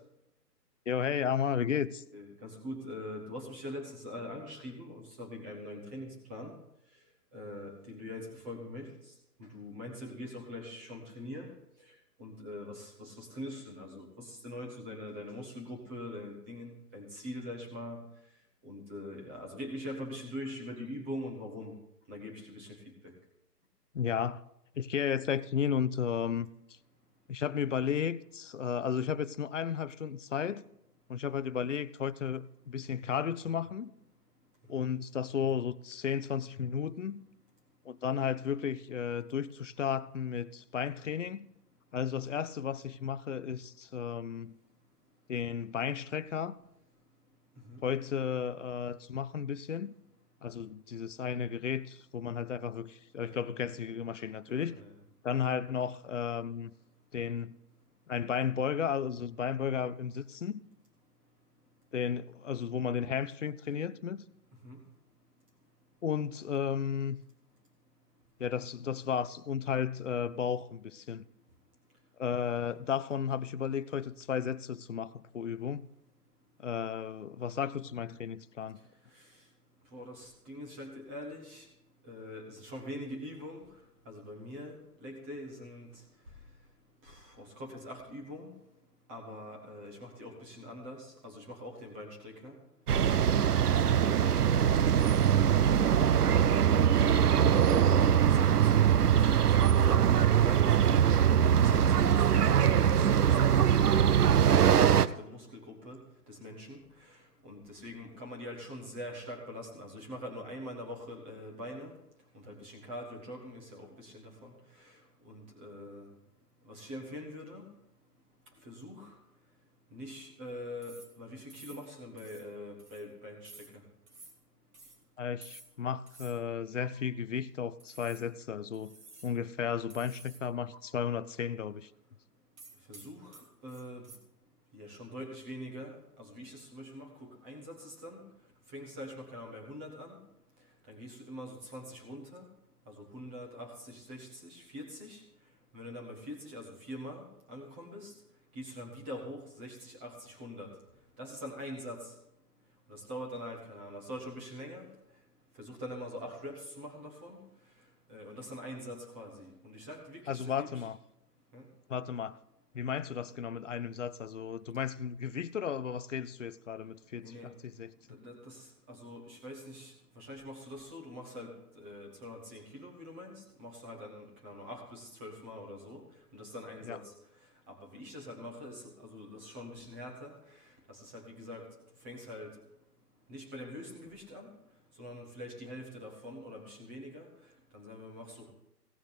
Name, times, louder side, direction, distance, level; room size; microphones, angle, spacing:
voice 1, 0.9-2.0 23.9-24.4 24.7-26.8 27.3-30.6 31.1-33.9 34.7-37.2 37.8-41.5 41.9-44.5 45.3-46.6 47.8-49.9 50.4-54.8 55.2-56.7 57.1-57.6 58.1-60.6 61.9-64.3 66.0-67.2 68.4-71.2 72.2-75.8 76.6-78.8 125.2-129.0 129.2-131.9 160.3-161.0 161.9-162.4 162.7-167.9 176.9-177.0, left 8 dB, 50° left, 0.5 m, -34 dB
voice 2, 2.1-6.5 7.3-8.9 9.4-11.5 12.2-18.0 18.6-21.7 22.1-22.7 34.7-34.8 47.7-47.8 53.2-53.5 54.5-54.9 64.6-64.8 78.0-78.2 79.9-81.7 82.1-83.6 84.1-86.0 87.0-88.5 89.1-92.5 93.2-95.9 96.6-97.5 98.1-101.1 101.6-104.0 104.9-106.0 106.3-106.8 107.4-111.9 112.4-114.5 115.2-116.0 116.7-117.6 118.6-119.1 119.9-123.5 132.9-134.1 134.7-138.2 138.7-140.2 140.9-142.4 142.9-145.2 145.7-147.2 147.5-148.1 148.5-150.7 151.2-152.1 152.9-154.9 155.6-157.4 158.1-160.8 161.5-161.6 167.2-167.5 168.1-168.6 168.9-173.3 173.6-176.0 176.3-177.0 177.7-180.3 180.9-181.6 182.0-182.5 183.3-184.5 185.0-187.2 187.7-188.5, left 1 dB, 10° right, 0.9 m, -44 dB
urban neighbourhood, 92.9-105.1, right 9 dB, 70° right, 0.7 m, -23 dB
sound 1, 120.8-121.2 121.5-121.9 122.2-122.5 122.8-123.1 123.4-123.7 124.1-124.4 124.7-125.0 125.4-125.8 126.1-126.4 126.8-126.9 127.8-128.3 128.7-129.4 129.9-130.5 130.7-130.8 132.6-134.2, right 2 dB, 45° right, 2.7 m, -53 dB
16.5 x 6.4 x 8.2 m
hypercardioid pair, 160°, 48 cm